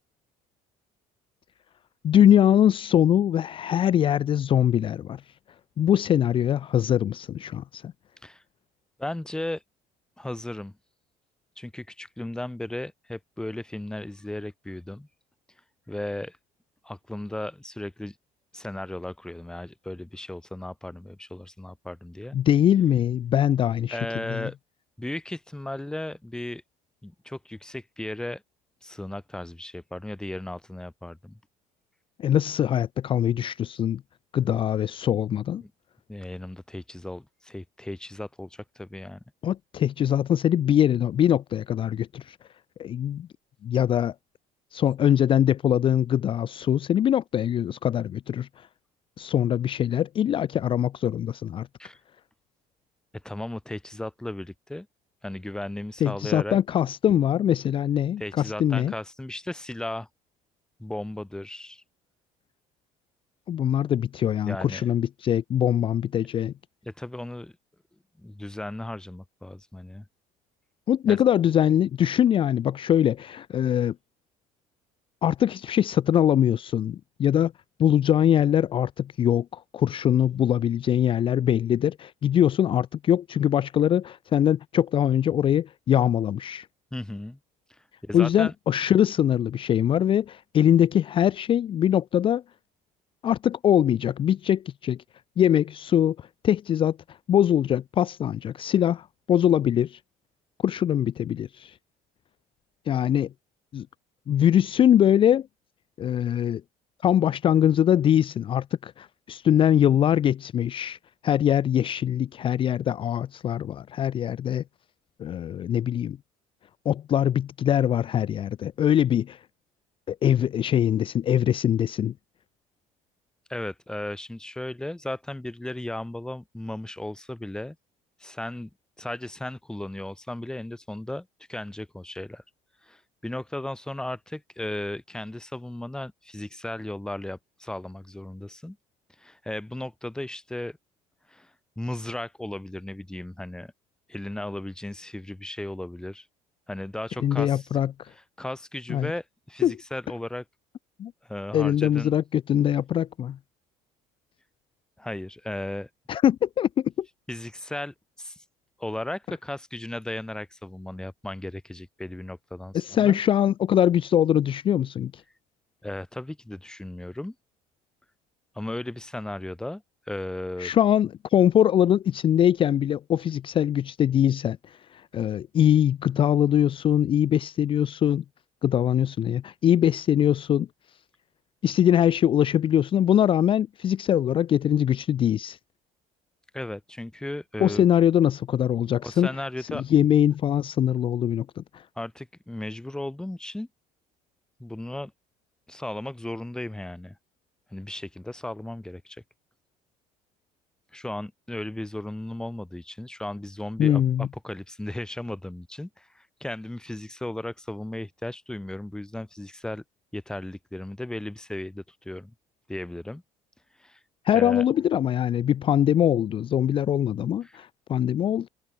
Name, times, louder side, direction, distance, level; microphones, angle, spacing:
voice 1, 2.0-5.2 5.8-7.9 22.3-24.0 24.3-24.5 32.2-34.0 34.3-35.6 39.4-42.4 42.8-43.3 43.6-44.1 44.7-48.7 49.2-51.7 56.0-58.9 63.5-66.5 70.9-73.9 75.2-77.5 77.8-86.7 88.1-92.4 93.2-95.0 95.4-100.0 100.6-101.8 102.9-103.3 103.7-103.9 104.3-105.5 106.0-106.6 107.0-111.0 111.2-114.6 115.2-116.2 116.9-119.4 120.1-122.1 147.2-148.1 148.9-149.1 149.6-149.8 151.0-151.1 151.5-153.4 156.1-157.1 162.7-165.2 170.6-178.2 178.6-180.7 181.6-185.6 187.6-189.3 189.6-191.9 203.8-204.3 214.2-218.5, left 10 dB, 40° left, 0.7 m, -22 dB
voice 2, 9.0-9.6 10.2-10.7 11.6-15.1 15.9-16.4 16.8-18.1 18.5-22.4 23.9-24.5 25.0-26.6 27.0-28.4 28.8-31.4 35.6-35.7 36.1-39.2 51.8-52.0 53.2-54.9 55.2-56.6 58.2-60.1 60.8-61.8 64.4-64.9 66.8-67.5 68.2-70.0 71.1-71.2 86.9-87.4 88.0-88.5 123.5-127.8 128.2-128.7 129.0-132.4 132.8-138.8 139.2-140.8 141.3-143.7 144.1-146.3 146.7-147.7 148.4-150.4 151.2-152.1 155.0-155.9 157.3-158.4 158.8-163.2 165.8-167.3 168.5-170.7 186.5-187.9 189.0-189.8 192.0-193.7 194.6-195.1 195.7-197.2 197.7-199.2 200.9-209.8 210.1-212.3 212.7-213.2 213.8-214.0 214.3-214.6 217.4-217.6, left 1 dB, 5° left, 1.7 m, -36 dB
cardioid pair, 130°, 14 cm